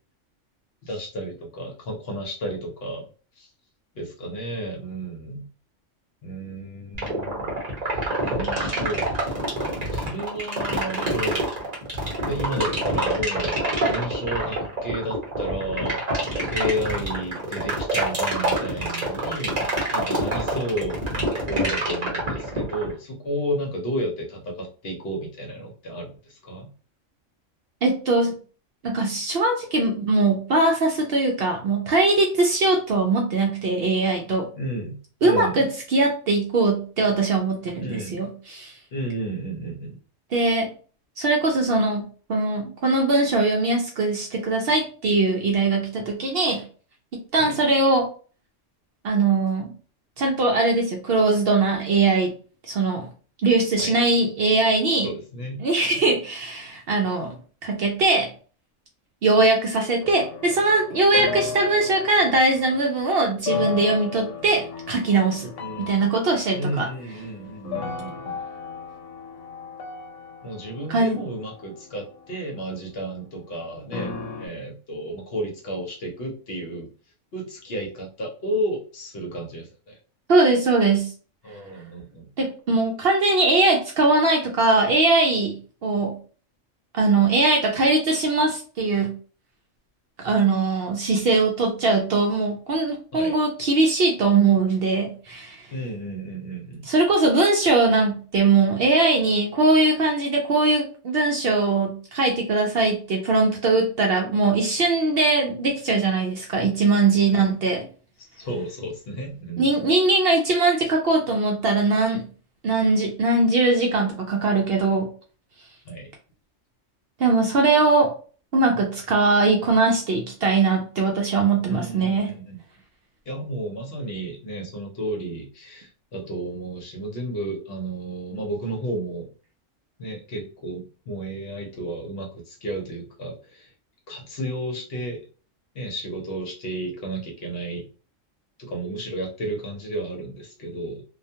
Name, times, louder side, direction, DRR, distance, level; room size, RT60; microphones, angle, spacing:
voice 1, 0.8-3.1 3.4-3.5 3.9-5.5 6.2-7.5 7.8-11.5 12.2-13.6 13.9-16.0 16.5-19.6 19.9-26.7 34.5-35.6 37.8-38.2 38.9-40.0 47.4-47.5 53.8-54.0 55.0-55.6 55.9-56.1 61.1-61.3 65.6-65.9 66.5-68.4 70.4-76.9 77.3-79.9 81.4-82.3 93.1-93.3 95.7-96.9 107.3-107.6 108.4-109.7 115.8-116.1 121.7-122.6 123.3-129.3 130.0-133.7 134.1-135.2 135.7-137.9 138.6-141.0, right 1 dB, 55° left, 1 dB, 0.8 m, -32 dB
sound 1, 6.9-22.9, right 2 dB, 35° right, 0.9 m, -25 dB
voice 2, 27.8-28.3 28.8-34.5 35.2-38.7 40.3-40.7 41.2-46.6 47.3-48.1 49.0-49.7 50.2-52.3 52.7-53.1 53.4-55.1 55.6-57.4 57.6-58.3 59.2-65.5 65.8-66.9 70.9-71.2 80.3-81.1 82.4-86.2 86.9-89.1 90.2-95.6 96.9-107.9 109.6-112.2 112.6-115.1 117.2-118.1 118.5-122.3, right 3 dB, 60° right, 1 dB, 0.6 m, -21 dB
sound 2, 60.0-63.0 63.5-72.6 73.9-74.5, left 7 dB, 80° left, 1.0 m, -35 dB
2.3 x 2.2 x 2.7 m, 0.39 s
omnidirectional pair, 1.3 m